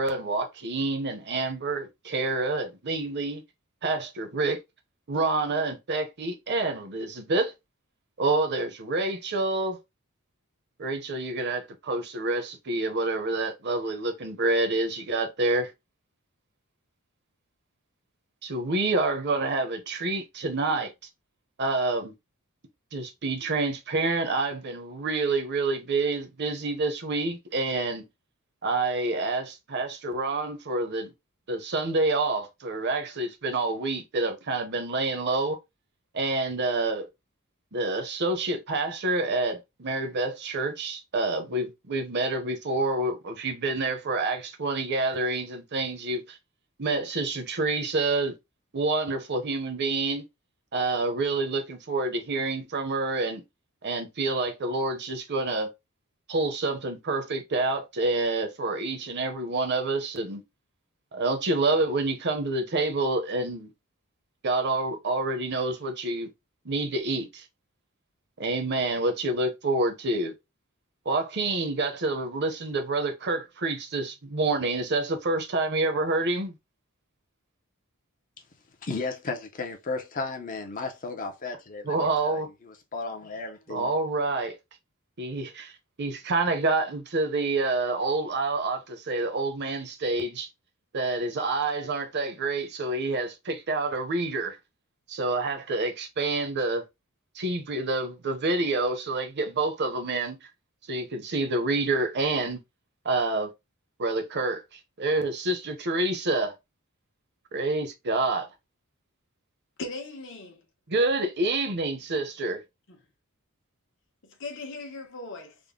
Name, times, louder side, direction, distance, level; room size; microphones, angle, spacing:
voice 1, 0.0-3.4 3.8-4.6 5.1-7.5 8.2-9.8 10.8-15.7 18.4-20.9 21.6-22.1 22.9-28.0 28.6-31.1 31.5-35.6 36.1-37.1 37.7-46.4 46.8-48.3 48.7-50.2 50.7-53.4 53.8-55.7 56.3-60.4 61.1-63.7 64.4-66.3 66.6-67.4 68.4-70.3 71.0-76.5 81.8-82.5 83.7-84.5 85.2-85.7 86.0-90.5 90.9-94.6 95.1-96.8 97.3-100.4 100.9-102.6 103.0-103.5 104.0-106.5 107.5-108.5 110.9-112.6, right 2 dB, 50° right, 0.8 m, -28 dB
voice 2, 78.8-83.9, left 3 dB, 40° left, 0.7 m, -35 dB
voice 3, 109.8-110.6 112.9-113.0 114.2-115.6, left 2 dB, 55° left, 1.0 m, -38 dB
3.7 x 2.1 x 3.6 m
head